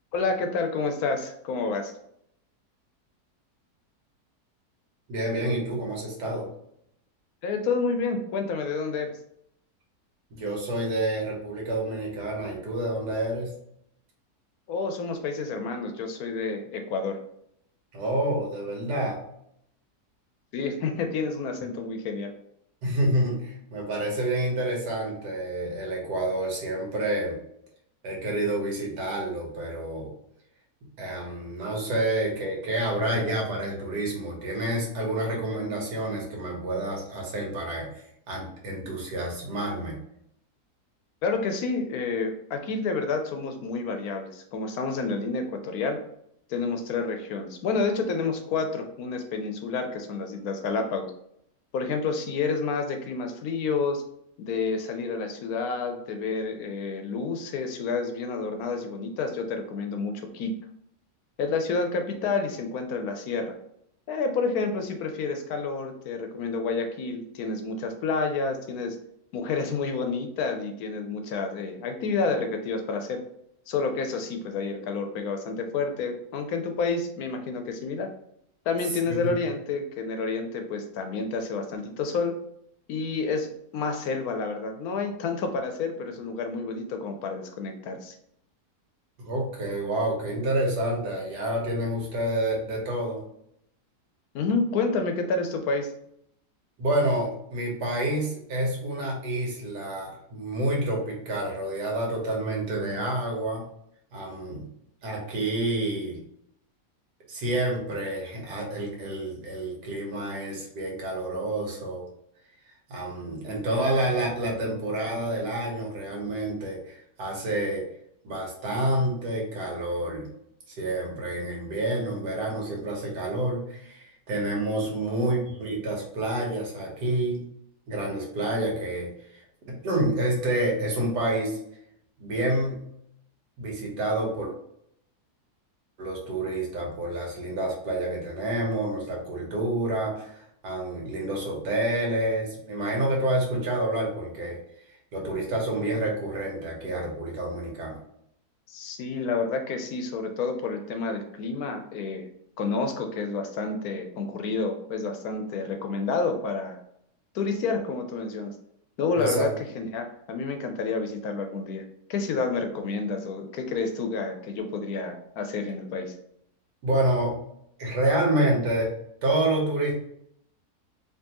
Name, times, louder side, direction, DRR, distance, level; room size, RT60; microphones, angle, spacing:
voice 1, 0.1-1.9 7.4-9.1 14.7-17.2 20.5-22.3 41.2-46.0 46.5-51.1 51.7-54.0 54.4-60.5 61.4-63.5 64.1-69.0 69.3-73.2 73.7-78.1 78.7-82.4 82.9-88.1 94.3-95.9 113.4-113.8 125.0-125.4 148.7-152.3 152.6-156.8 157.3-158.5 159.0-161.8 162.1-166.1, left 4 dB, 75° left, 6 dB, 1.1 m, -29 dB
voice 2, 5.1-6.5 10.3-13.5 17.9-19.2 22.8-27.4 28.0-30.1 31.0-40.0 79.1-79.3 89.2-93.2 96.8-103.7 104.1-104.7 105.0-106.2 107.3-112.1 112.9-117.8 118.2-120.3 120.7-127.4 127.9-131.6 132.2-132.9 133.6-134.5 136.0-144.6 145.1-148.0 159.2-159.5 166.8-167.4 167.8-168.9 169.2-169.9, right 1 dB, 85° right, -1 dB, 1.7 m, -28 dB
4.5 x 2.9 x 2.9 m, 0.73 s
omnidirectional pair, 1.7 m